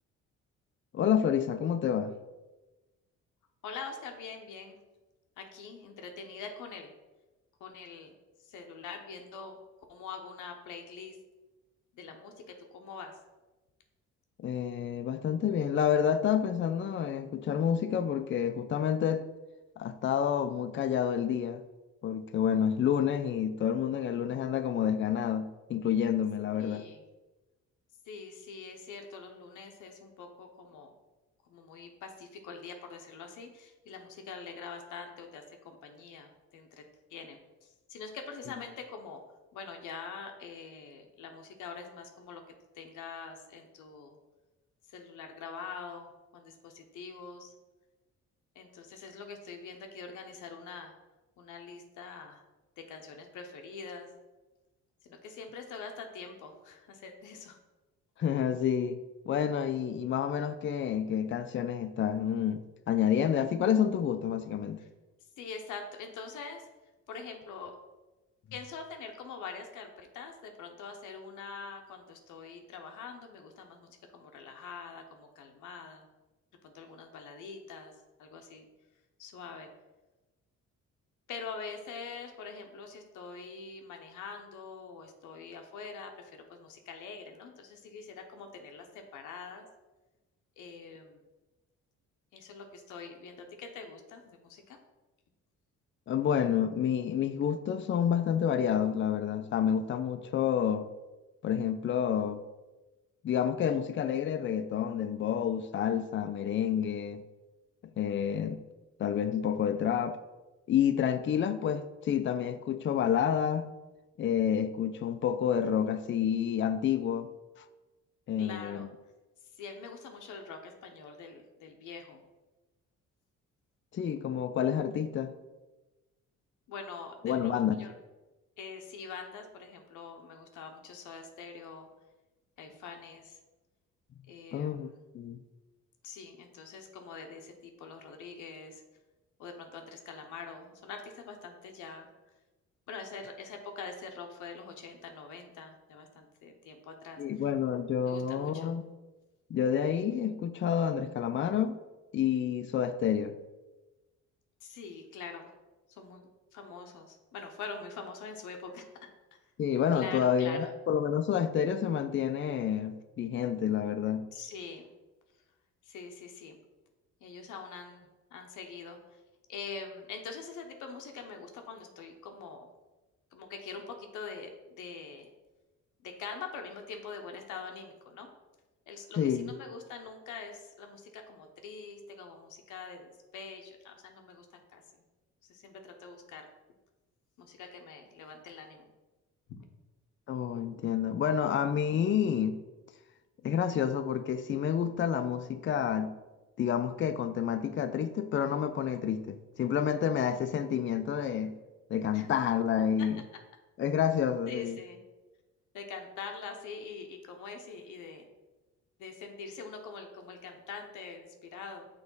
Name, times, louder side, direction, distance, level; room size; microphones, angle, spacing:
voice 1, 0.9-2.1 14.4-19.3 19.8-21.6 22.0-26.9 58.2-59.0 59.3-64.8 96.1-100.9 101.4-102.4 103.2-107.2 108.0-108.6 109.0-110.2 110.7-113.7 114.2-117.3 118.3-118.9 123.9-125.3 127.2-127.9 134.5-135.4 147.2-148.8 149.5-151.8 152.1-153.4 159.6-164.3 179.2-179.5 190.3-192.6 193.4-196.1 196.6-201.6 201.9-203.2 203.8-204.8, left 8 dB, 40° left, 0.4 m, -29 dB
voice 2, 3.6-4.8 5.4-6.9 7.6-8.1 8.4-9.6 9.9-11.2 11.9-13.2 26.6-27.0 28.0-30.9 31.4-36.7 37.1-39.2 39.5-42.4 42.7-44.2 44.9-47.5 48.5-50.9 51.4-52.4 52.8-54.1 55.0-57.6 64.8-64.9 65.4-66.7 67.1-67.7 68.5-76.1 76.6-77.9 78.2-78.7 79.2-79.7 81.3-89.7 90.6-91.2 92.3-94.8 118.4-118.9 119.5-122.2 126.7-127.9 128.6-131.9 132.6-133.4 134.3-135.0 136.0-138.8 139.4-142.1 142.9-147.5 148.0-148.7 154.6-155.6 155.9-158.8 159.9-160.7 164.3-164.9 165.8-166.6 167.2-169.2 169.5-172.7 173.3-175.3 176.0-178.3 178.9-184.8 185.5-186.5 187.4-188.9 202.1-202.3 203.0-203.1 204.5-205.0 205.7-208.3 209.0-211.9, left 5 dB, 80° left, 0.8 m, -44 dB
6.1 x 3.3 x 5.3 m
cardioid pair, 90°, 30 cm